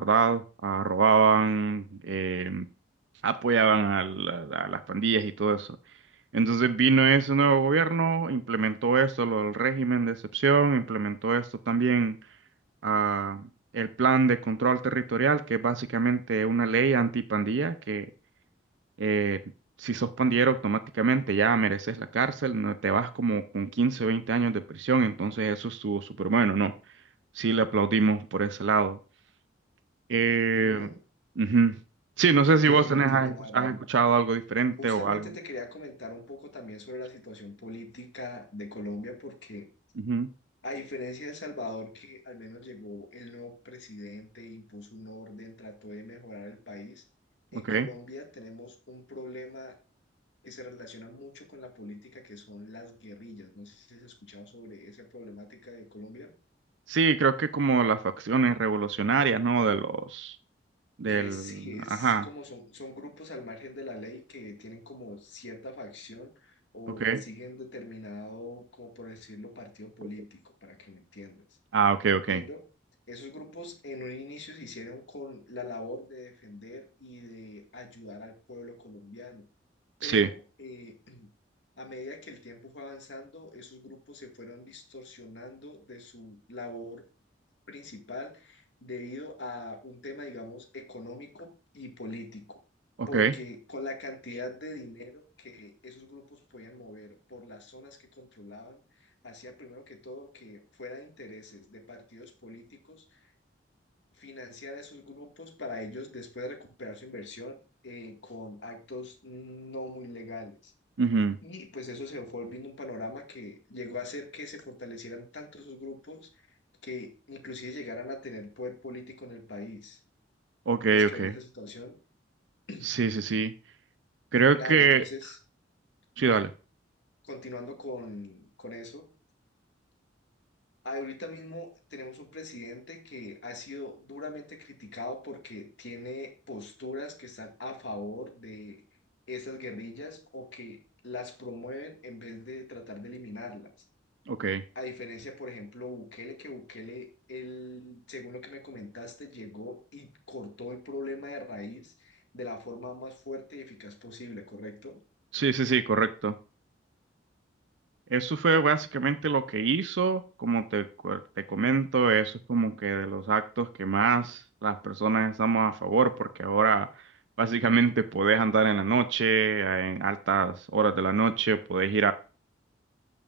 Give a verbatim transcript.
¿verdad? Ah, robaban, eh, apoyaban a, la- a las pandillas y todo eso. Entonces vino ese nuevo gobierno, implementó esto, lo del régimen de excepción, implementó esto también, ah, el plan de control territorial, que es básicamente una ley antipandilla que eh, si sos pandillero automáticamente ya mereces la cárcel, no te vas como con quince o veinte años de prisión, entonces eso estuvo súper bueno, ¿no? Sí le aplaudimos por ese lado. Eh, ujú. Sí, no sé si vos tenés, has escuch- has Definitivamente. escuchado algo diferente o Justamente algo. te quería comentar un poco también sobre la situación política de Colombia, porque Ujú, a diferencia de El Salvador, que al menos llegó el nuevo presidente, impuso un orden, trató de mejorar el país, en ok. Colombia tenemos un problema que se relaciona mucho con la política, que son las guerrillas. No sé si has escuchado sobre esa problemática de Colombia. Sí, creo que como las facciones revolucionarias, ¿no? De los, Eh, sí, del, es ajá, como son, son grupos al margen de la ley que tienen como cierta facción ok. o siguen determinado, como por decirlo, partido político, para que me entiendas. Ah, ok, ok. Pero esos grupos en un inicio se hicieron con la labor de defender y de ayudar al pueblo colombiano. Sí, Pero eh, a medida que el tiempo fue avanzando, esos grupos se fueron distorsionando de su labor principal debido a un tema, digamos, económico y político, ok. porque con la cantidad de dinero que esos grupos podían mover por las zonas que controlaban, hacía primero que todo que fuera intereses de partidos políticos financiar a esos grupos para ellos después recuperar su inversión eh, con actos no muy legales. Ujú, Y pues eso se fue volviendo un panorama que llegó a hacer que se fortalecieran tanto esos grupos que inclusive llegaran a tener poder político en el país. ok, ¿Puedes ok. creer esa situación? Sí, sí, sí. Creo Nada, que, entonces, sí, dale. continuando con, con eso, ahorita mismo tenemos un presidente que ha sido duramente criticado porque tiene posturas que están a favor de esas guerrillas o que las promueven en vez de tratar de eliminarlas. Ok, A diferencia, por ejemplo, Bukele, que Bukele, él, según lo que me comentaste, llegó y cortó el problema de raíz de la forma más fuerte y eficaz posible, ¿correcto? sí, sí, sí, correcto. Eso fue básicamente lo que hizo, como te, cu- te comento, eso es como que de los actos que más las personas estamos a favor, porque ahora básicamente podés andar en la noche, en altas horas de la noche, podés ir a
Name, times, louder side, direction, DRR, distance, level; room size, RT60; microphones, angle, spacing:
voice 1, 0.0-2.7 3.2-5.7 6.3-12.2 12.8-13.5 13.7-18.1 19.0-19.4 19.8-26.7 27.4-29.0 30.1-30.9 31.4-31.7 32.2-35.2 40.0-40.3 47.7-47.9 56.9-60.4 61.0-61.6 61.9-62.2 67.0-67.2 71.7-72.4 80.0-80.3 93.0-93.3 111.0-111.4 120.7-121.3 122.8-123.5 124.3-125.0 126.2-126.5 144.3-144.6 155.3-156.3 158.1-161.2 161.5-166.9 167.4-172.1, right 5 dB, 80° right, 12 dB, 0.5 m, -25 dB
voice 2, 30.5-31.0 32.5-33.7 34.8-39.7 40.6-47.0 47.5-49.8 50.4-56.3 61.1-71.4 72.3-72.6 73.1-79.5 80.0-81.3 81.8-87.0 87.7-92.6 93.1-103.2 104.2-110.7 111.4-116.3 116.8-120.0 120.8-122.0 122.7-122.9 124.5-125.4 127.2-129.1 130.8-138.8 139.3-140.8 141.0-143.7 144.8-155.0, left 2 dB, 80° left, 4 dB, 1.9 m, -42 dB
15.5 x 5.4 x 2.5 m, 0.34 s
head